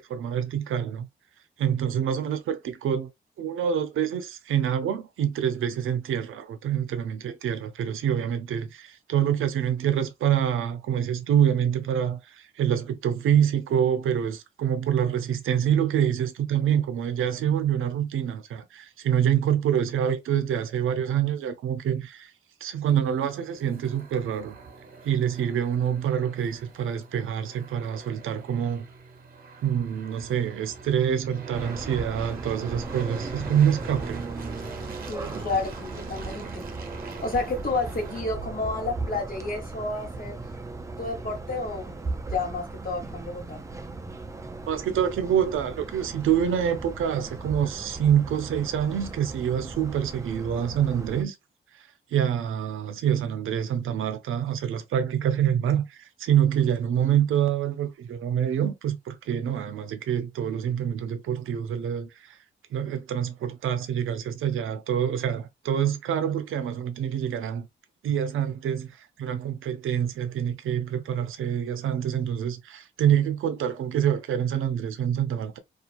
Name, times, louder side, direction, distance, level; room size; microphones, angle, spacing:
voice 1, 0.1-1.1 1.6-3.1 3.4-22.3 22.6-24.5 25.0-28.9 29.6-34.3 44.7-51.4 52.1-62.4 62.7-67.7 68.0-75.6, right 9 dB, 90° right, 0.5 m, -26 dB
sound 1, 22.9-38.2, right 4 dB, 45° right, 0.7 m, -42 dB
sound 2, 31.5-51.2, right 3 dB, 15° right, 0.3 m, -37 dB
voice 2, 35.1-36.6 37.2-40.4 41.0-43.6, left 3 dB, 45° left, 0.9 m, -31 dB
2.9 x 2.4 x 2.4 m
wide cardioid pair, 120°, 20 cm